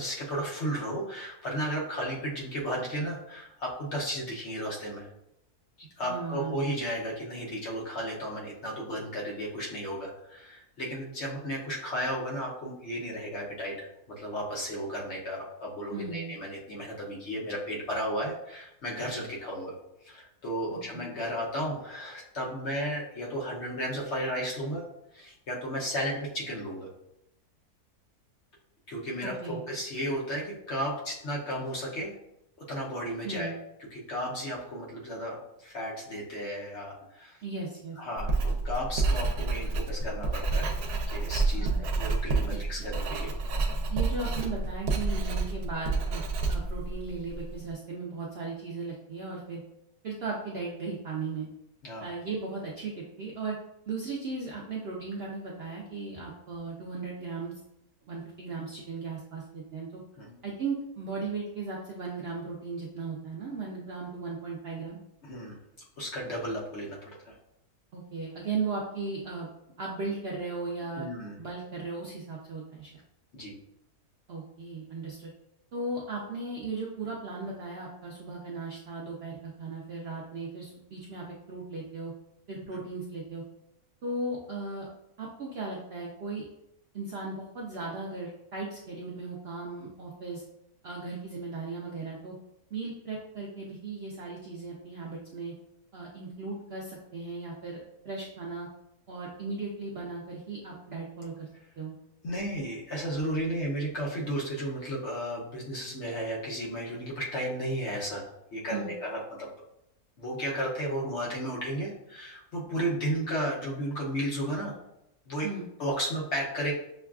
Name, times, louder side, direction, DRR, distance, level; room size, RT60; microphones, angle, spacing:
voice 1, 0.0-5.1 6.0-19.7 20.0-24.8 25.1-26.9 28.9-32.2 32.7-33.5 33.9-37.4 38.0-40.7 41.1-43.7 51.8-52.1 60.2-60.4 65.2-65.6 66.0-67.4 71.0-71.4 73.3-73.5 102.2-109.5 110.2-114.8 115.3-115.5 115.8-116.7, equal, 60° left, -3 dB, 0.8 m, -34 dB
voice 2, 6.0-6.6 15.9-16.3 20.7-21.0 29.2-29.6 33.2-33.6 37.4-38.0 41.5-41.8 42.5-42.6 43.9-46.2 46.5-49.6 50.0-51.5 52.0-53.6 53.9-57.5 58.1-60.0 60.4-65.0 67.9-69.5 69.8-71.1 71.4-72.9 74.3-75.3 75.7-82.1 82.5-83.4 84.0-84.9 85.2-86.5 86.9-90.4 90.8-92.4 92.7-95.5 95.9-97.8 98.0-98.7 99.1-101.5 101.8-101.9 108.7-109.0 115.4-115.7, right 3 dB, 65° right, -3 dB, 0.6 m, -36 dB
Writing, 38.2-47.6, right 3 dB, 85° right, 1.1 m, -29 dB
6.0 x 2.3 x 2.3 m, 0.84 s
omnidirectional pair, 1.6 m